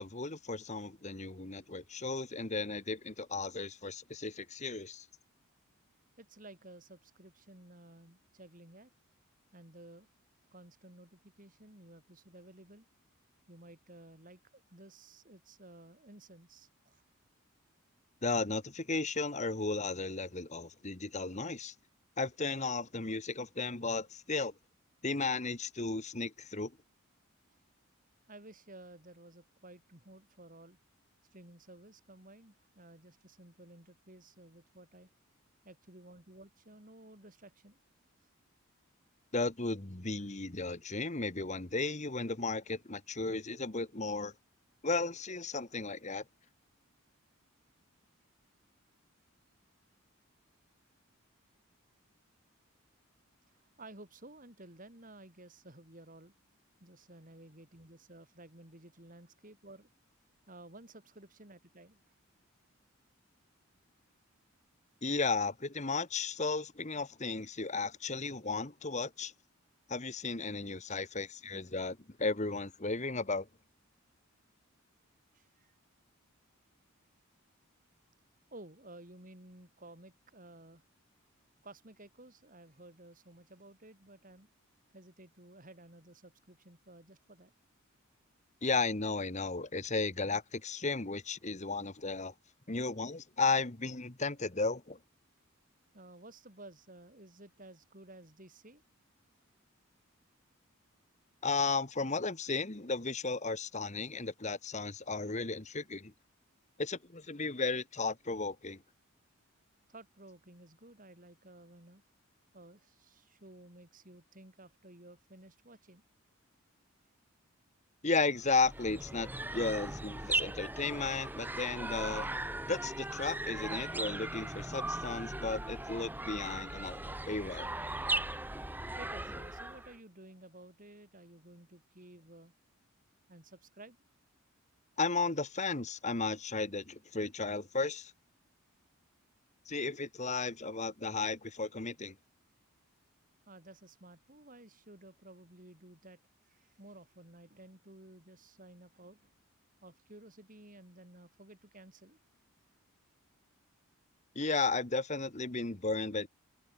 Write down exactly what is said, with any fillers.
of Hulu for some of the new network shows, and then I dip into others for specific series. It's like a subscription uh, juggling act, and the constant notification, new episode available. You might uh, like this. It's uh, incense. The notification are a whole other level of digital noise. I've turned off the music of them, but still, they manage to sneak through. I wish uh, there was a quiet mode for all streaming service combined. Uh, just a simple interface uh, with what I actually want to watch. Uh, no distraction. That would be the dream. Maybe one day when the market matures, it's a bit more, well, see something like that. I hope so. Until then, uh, I guess uh, we are all just uh, navigating this uh, fragment digital landscape or uh, one subscription at a time. Yeah, pretty much. So, speaking of things you actually want to watch, have you seen any new sci-fi series that everyone's raving about? Oh, uh, you mean comic uh, Cosmic Echoes? I've heard uh, so much about it, but I'm hesitate to add another subscription for just for that. Yeah, I know, I know. It's a Galactic Stream, which is one of the new ones. I've been tempted though. Uh, what's the buzz? Uh, is it as good as they say? Um, from what I've seen, the visuals are stunning and the plot sounds are really intriguing. It's supposed to be very thought-provoking. Thought provoking is good. I like uh, when a, a show makes you think after you're finished watching. Yeah, exactly. It's not just mindless entertainment, but then the that's the trap, isn't it? We're looking for substance, but it look behind on a paywall. It is. Uh, so, what are you doing about it? Are you going to cave uh, and subscribe? I'm on the fence. I might try the tr- free trial first, see if it lives about the hype before committing. Uh, that's a smart move. I should uh, probably do that more often. I tend to just sign up out of curiosity and then uh, forget to cancel. Yeah, I've definitely been burned by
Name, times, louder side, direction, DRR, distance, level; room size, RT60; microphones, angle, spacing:
voice 1, 0.0-5.0 18.2-21.7 22.2-24.5 25.0-26.7 39.3-44.3 44.8-46.2 65.0-69.3 69.9-73.5 88.6-92.3 92.7-95.0 101.4-106.1 106.8-108.8 118.0-122.3 122.7-127.7 135.0-138.1 139.7-142.1 154.3-156.3, left 3 dB, 30° left, 1.4 m, -34 dB
voice 2, 6.2-8.9 9.5-10.1 10.5-12.8 13.5-17.0 27.5-27.6 28.3-30.8 31.3-35.1 35.6-37.8 53.8-56.3 56.8-59.9 60.5-62.0 75.3-75.7 78.5-80.8 81.6-84.5 84.9-87.5 95.9-98.8 109.9-112.0 112.5-116.0 129.0-132.5 133.3-134.0 143.5-146.2 146.5-149.3 149.8-152.2, right 1 dB, 40° right, 3.8 m, -54 dB
sound 1, 118.4-130.0, right 2 dB, 10° right, 3.1 m, -38 dB
open air
head